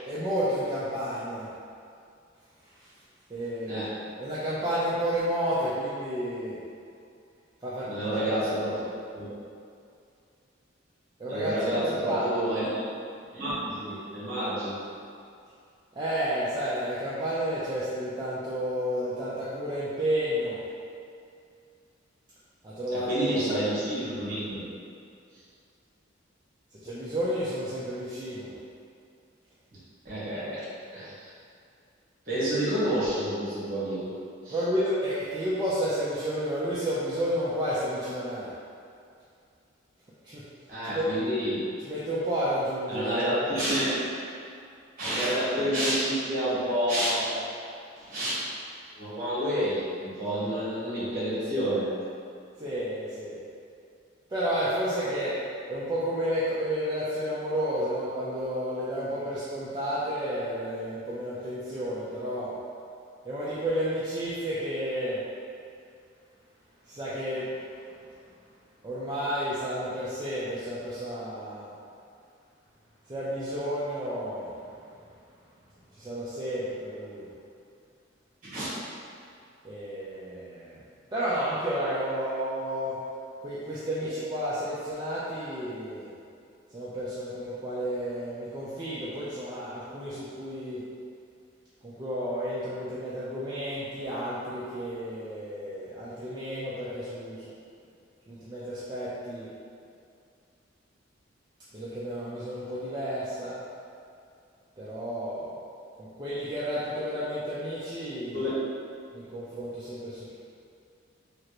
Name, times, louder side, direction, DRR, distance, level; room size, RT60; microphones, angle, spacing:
voice 1, 0.1-1.5 2.7-2.9 3.3-6.6 7.6-8.3 11.2-12.5 15.9-20.6 22.6-23.5 26.7-28.5 34.5-38.5 40.2-40.4 40.8-41.1 41.8-43.3 52.6-53.4 54.3-62.5 63.2-65.2 66.8-68.1 68.8-71.7 73.1-74.9 75.9-77.3 79.6-80.8 81.1-83.0 83.4-86.1 86.7-90.8 91.8-97.5 98.3-99.5 101.7-103.6 104.8-105.5 106.0-108.5 109.1-110.3, equal, 20° right, -10 dB, 0.4 m, -31 dB
voice 2, 7.9-8.8 9.1-9.3 11.3-12.8 13.3-14.8 22.9-24.7 29.7-29.8 30.0-31.3 32.2-34.2 34.4-34.5 40.7-41.6 42.9-43.9 45.0-47.4 48.0-48.3 48.9-51.9 78.4-78.7 108.3-108.6, equal, 45° right, -10 dB, 1.2 m, -29 dB
3.2 x 2.4 x 2.9 m, 2.4 s
head